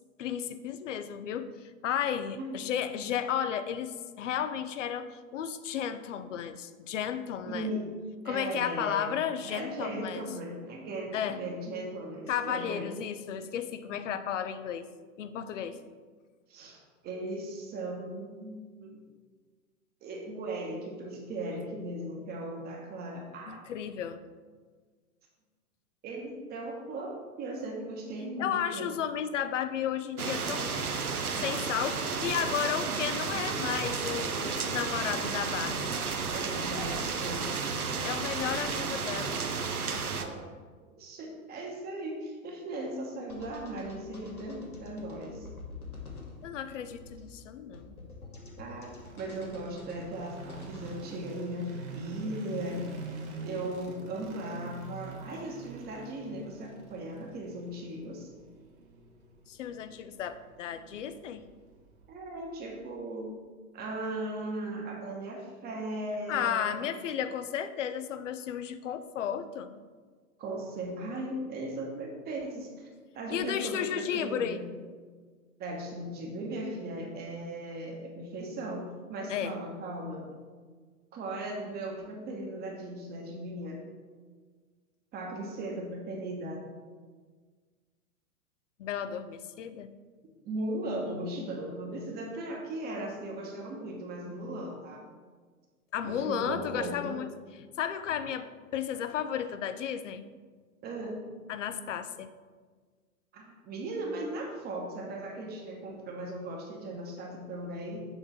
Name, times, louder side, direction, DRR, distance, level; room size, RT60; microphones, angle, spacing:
voice 1, 0.2-7.7 8.3-10.3 11.1-11.4 12.3-14.9 15.2-15.8 23.5-24.2 28.4-30.7 31.3-35.9 38.0-39.4 46.4-48.0 59.5-61.4 66.3-69.7 73.3-74.6 79.3-79.5 88.8-89.9 95.9-97.3 97.8-100.3 101.5-102.3, left 9 dB, 60° left, 12 dB, 0.6 m, -33 dB
voice 2, 2.3-2.7 7.5-7.9 8.2-9.1 9.4-12.9 16.5-19.0 20.0-23.6 26.0-28.9 36.3-37.5 40.2-40.5 41.0-45.5 48.6-52.9 53.4-58.3 62.1-63.4 63.7-66.9 70.4-72.9 73.1-74.7 75.6-80.3 81.1-83.8 85.1-86.6 90.4-95.1 96.0-97.2 100.8-101.2 103.3-108.1, right 1 dB, 20° right, 0 dB, 1.0 m, -37 dB
sound 1, 30.2-40.3, right 5 dB, 85° right, 0.8 m, -32 dB
sound 2, 43.3-51.0, left 3 dB, 90° left, 1.4 m, -47 dB
sound 3, 48.6-62.7, right 3 dB, 50° right, 1.7 m, -46 dB
7.0 x 3.6 x 5.8 m, 1.5 s
figure-of-eight pair, 105°, 43 cm